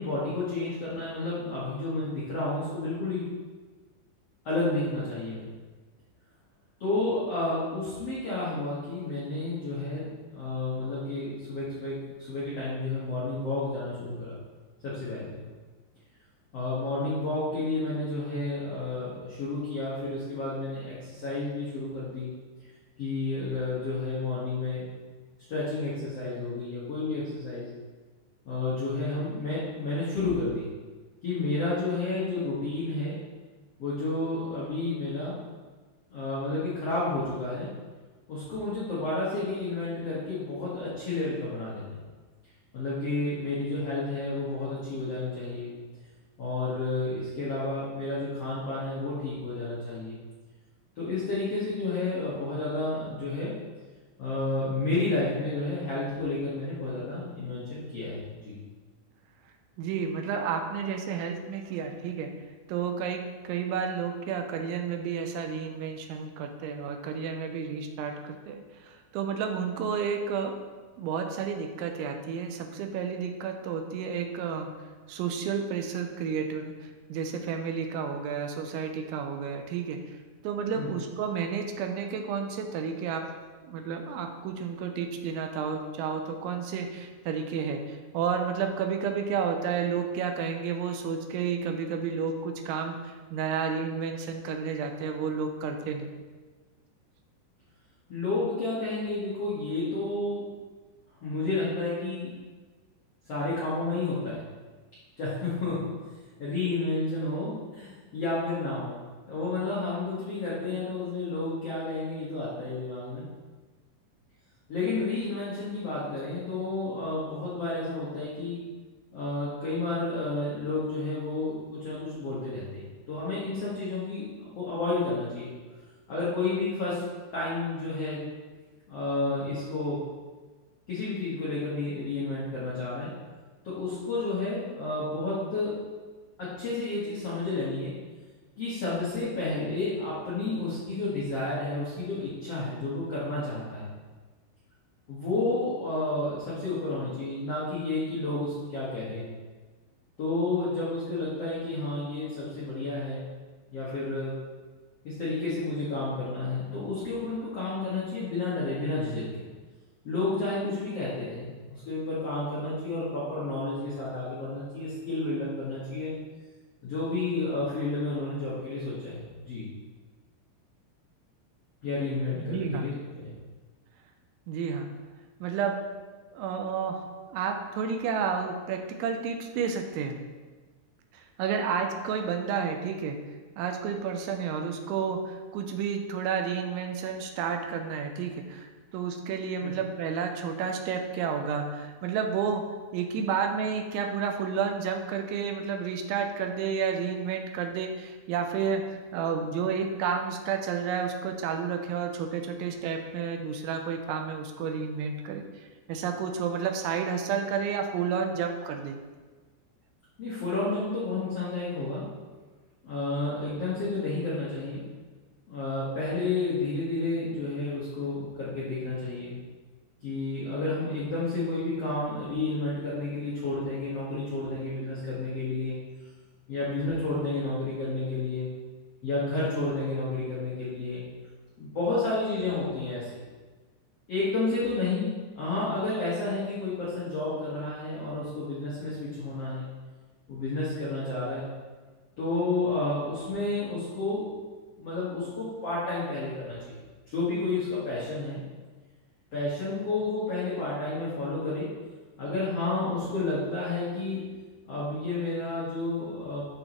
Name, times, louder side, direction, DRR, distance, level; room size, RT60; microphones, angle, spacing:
voice 1, 0.0-3.3 4.4-5.5 6.8-14.3 14.8-15.5 16.5-22.3 23.0-24.9 25.5-27.7 28.4-30.7 31.2-33.1 33.8-35.4 36.1-37.7 38.3-42.0 42.7-45.7 46.4-50.2 50.9-53.5 54.2-58.5 80.7-80.9 98.1-100.5 101.2-102.3 103.3-104.4 105.2-105.9 106.4-108.9 109.3-113.2 114.7-118.6 119.1-122.8 123.1-125.5 126.1-127.0 127.3-128.2 128.9-130.0 130.9-133.1 133.6-135.8 136.4-137.9 138.6-143.9 145.1-149.3 150.2-153.2 153.7-154.4 155.0-159.5 160.0-166.1 166.8-169.7 171.8-173.3 189.6-189.7 210.2-212.0 212.8-214.8 215.5-219.3 220.0-225.7 226.5-228.5 229.0-231.0 231.6-233.1 234.1-239.6 240.3-241.5 242.2-244.3 244.8-246.8 247.1-248.4 249.3-251.7 252.2-254.2 254.6-256.4, left 3 dB, 75° left, -9 dB, 1.4 m, -31 dB
voice 2, 59.8-62.3 62.7-70.6 71.0-74.7 75.1-80.0 80.4-83.3 83.6-96.2 172.3-172.9 174.5-174.9 175.4-175.8 176.3-180.2 181.1-183.2 183.6-192.7 192.9-205.5 205.9-209.0, right 6 dB, 90° right, 5 dB, 3.0 m, -31 dB
12.0 x 4.2 x 3.0 m, 1.4 s
omnidirectional pair, 5.3 m